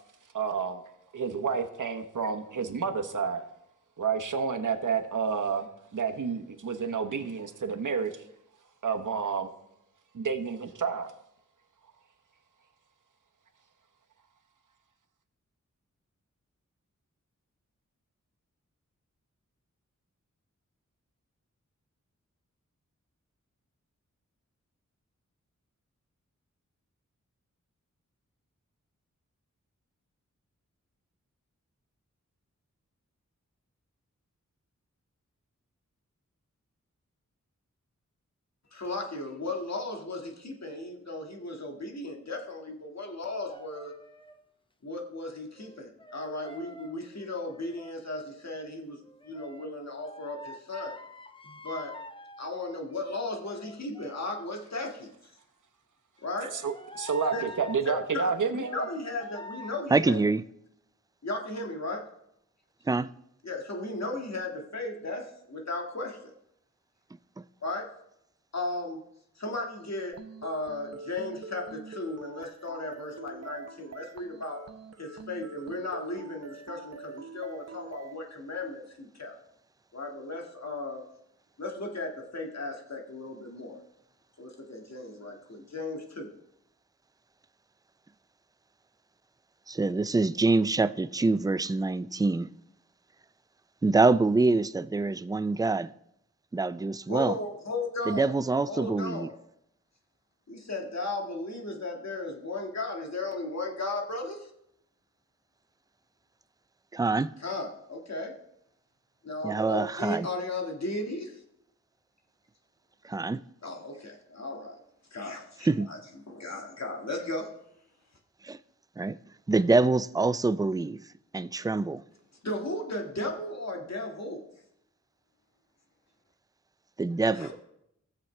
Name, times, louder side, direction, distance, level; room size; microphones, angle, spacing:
voice 1, 0.3-0.8 1.1-3.4 4.0-8.2 8.8-9.5 10.1-11.1 56.4-58.9, right 6 dB, 80° right, 1.0 m, -30 dB
voice 2, 38.7-43.9 44.8-49.0 49.2-50.9 51.4-51.9 52.4-55.3 56.2-56.6 57.3-57.4 57.9-60.2 61.2-62.0 63.4-66.3 67.6-67.9 68.5-69.0 69.4-70.2 70.4-74.6 75.0-79.4 79.9-81.0 81.6-83.8 84.4-86.3 97.1-98.3 98.7-99.4 100.5-104.5 107.4-108.4 109.2-111.4 113.6-114.8 115.1-116.0 116.3-117.5 122.4-124.5 127.3-127.5, left 2 dB, 60° left, 1.9 m, -36 dB
sound 1, 43.5-44.4 45.6-47.9 49.0-55.0 56.2-57.8 58.5-59.7, left 1 dB, 15° left, 0.8 m, -47 dB
voice 3, 59.9-60.4 62.9-63.1 89.7-92.5 93.8-95.9 96.5-97.3 98.1-99.3 106.9-107.3 109.4-110.3 113.0-113.4 115.7-115.9 118.4-118.6 119.0-119.2 119.5-121.0 121.3-122.0 127.0-127.5, right 3 dB, 15° right, 0.3 m, -25 dB
sound 2, 70.1-78.1, right 4 dB, 55° right, 0.8 m, -45 dB
16.5 x 7.2 x 3.3 m
wide cardioid pair, 60°, 31 cm